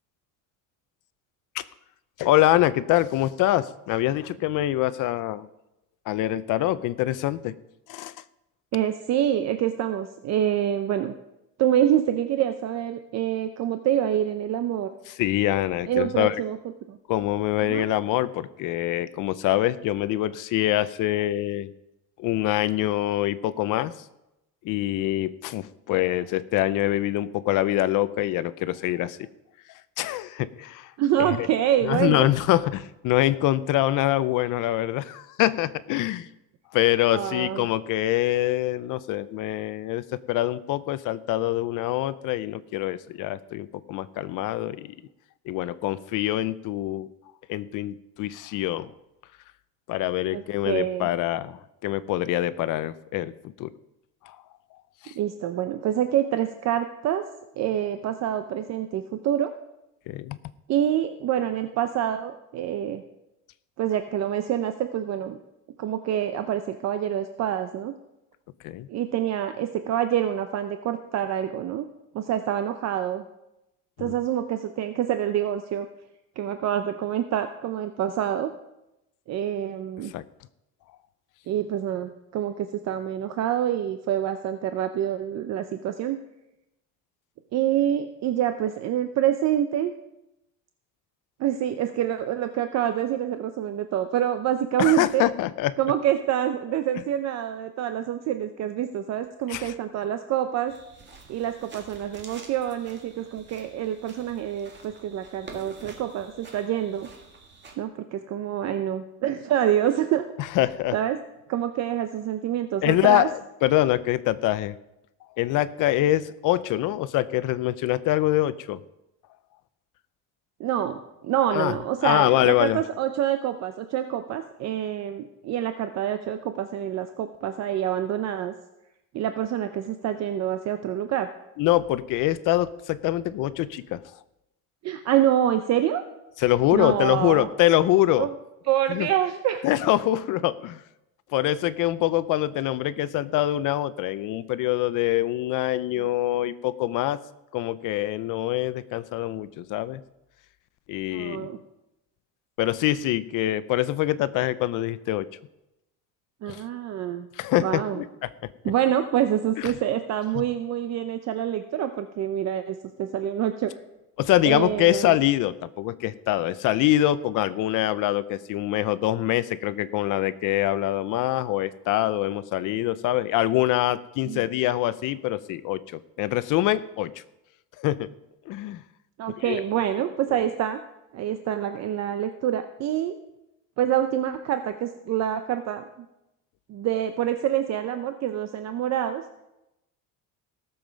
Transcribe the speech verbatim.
Hola Ana, ¿qué tal? ¿Cómo estás? Me habías dicho que me ibas a, a leer el tarot, qué interesante. Eh, sí, aquí estamos. Eh, bueno, tú me dijiste que querías saber eh, cómo te iba a ir en el amor Sí, Ana, en quiero un saber próximo futuro. cómo me va a ir en Ajá. el amor, porque como sabes, yo me divorcié hace un año y poco más y puf, pues este año he vivido un poco la vida loca y ya no quiero seguir así. Ok, Eh, no, no, bueno. no, no he encontrado nada bueno, la verdad. Pero sí, Ah, como que, no sé, me he desesperado un poco, he saltado de una a otra y no quiero eso, ya estoy un poco más calmado y, y bueno, confío en tu, en tu intuición para ver qué me ok, depara, qué me podría deparar el, el futuro. listo. Bueno, pues aquí hay tres cartas, eh, pasado, presente y futuro. Ok. Y bueno, en el pasado, eh, pues ya que lo mencionaste, pues bueno, como que aparece el caballero de espadas, ¿no? Ok. Y tenía este caballero un afán de cortar algo, ¿no? O sea, estaba enojado. Entonces Mm. asumo que eso tiene que ser el divorcio que me acabas de comentar, como del pasado. Em, Exacto. y pues nada, como que se estaba muy enojado y fue bastante rápido la situación. Y, y ya pues en el presente, pues sí, es que lo, lo que acabas de decir es el resumen de todo, pero básicamente como que estás decepcionado de todas las opciones que has visto, ¿sabes? Como que ahí están todas las copas y las copas son las emociones y entonces como que el personaje, pues que es la carta ocho de copas, se está yendo, ¿no? Porque es como, ay no, adiós, ¿sabes? Como que deja esos sentimientos Es atrás. la, perdona que te ataje, es la, ca- es ocho, ¿no? O sea, que re- mencionaste algo de ocho. No, no, no, no. Ah, O ah, sea, vale, la carta es vale. ocho de copas, ocho de copas, eh, y en la carta de ocho de copas se ven las copas ahí abandonadas y la persona que se está yendo hacia otro lugar. No, porque he estado exactamente con ocho chicas. Ay, no, ¿en serio? Se lo juro, te lo juro, te No. lo juro. Oh, por Dios. Te lo juro. Por eso es que un poco cuando te nombré que he saltado de una a otra en un periodo de un año y poco más, como que no he descansado mucho, ¿sabes? Y, Oh, pero sí, sí, que por eso fue que te atajé cuando dijiste ocho. ah, wow. Bueno, pues eso es- es- está muy, muy bien hecha la lectura porque mira, eso te salió un ocho. O sea, digamos que he Eh, salido, tampoco es que he estado, he salido, con alguna he hablado que sí, un mes o dos meses, creo que con la de que he hablado más, o he estado, hemos salido, ¿sabes? Algunas quince días o así, pero sí, ocho. En resumen, ocho. Muy Ok, bien. bueno, pues ahí está, ahí está en la, en la lectura. Y pues la última carta, que es la carta de por excelencia del amor, que es los enamorados,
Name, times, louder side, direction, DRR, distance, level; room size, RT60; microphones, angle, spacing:
voice 1, 2.2-5.5 6.1-7.6 7.9-8.1 15.1-16.3 17.1-21.7 22.2-23.9 24.6-29.2 30.0-30.9 31.2-31.5 31.8-36.3 36.7-44.9 45.5-47.1 47.5-48.9 49.9-53.7 54.2-54.4 55.0-55.1 60.1-60.4 68.6-68.9 74.0-74.1 80.1-80.2 94.8-95.7 99.5-99.7 110.4-111.0 112.8-114.8 115.4-118.8 121.5-121.8 122.0-122.8 131.6-134.0 136.4-138.3 138.9-139.1 139.6-140.8 141.3-147.2 147.5-150.0 150.9-151.5 152.6-155.3 156.5-156.6 157.4-158.5 159.6-159.7 160.3-160.4 164.2-177.1 177.8-178.1 178.5-178.8 179.5-179.6, left 14 dB, 65° left, 15 dB, 0.7 m, -24 dB
voice 2, 8.7-11.1 11.6-14.9 15.9-16.6 16.9-17.0 17.6-17.8 31.0-32.3 37.1-37.7 50.3-51.1 55.2-57.2 57.6-59.5 60.7-63.0 63.8-65.4 65.8-67.9 68.9-71.9 72.1-73.2 74.0-75.9 76.4-78.5 79.3-80.1 81.5-86.2 87.5-89.9 91.4-95.3 95.8-100.7 101.3-107.1 107.8-110.3 110.9-111.2 111.5-113.3 120.6-128.5 129.1-131.3 134.8-136.0 136.7-137.5 138.2-138.3 138.7-139.6 146.0-146.1 151.1-151.6 156.4-157.3 157.6-158.0 158.6-163.7 164.5-165.1 174.3-174.4 179.2-180.8 181.1-183.1 183.8-185.8 186.7-189.2, right 11 dB, 50° right, 9 dB, 0.7 m, -26 dB
sound 1, 100.7-107.7, right 4 dB, 30° right, 1.8 m, -48 dB
17.0 x 7.3 x 5.2 m, 0.91 s
cardioid pair, 150°, 35 cm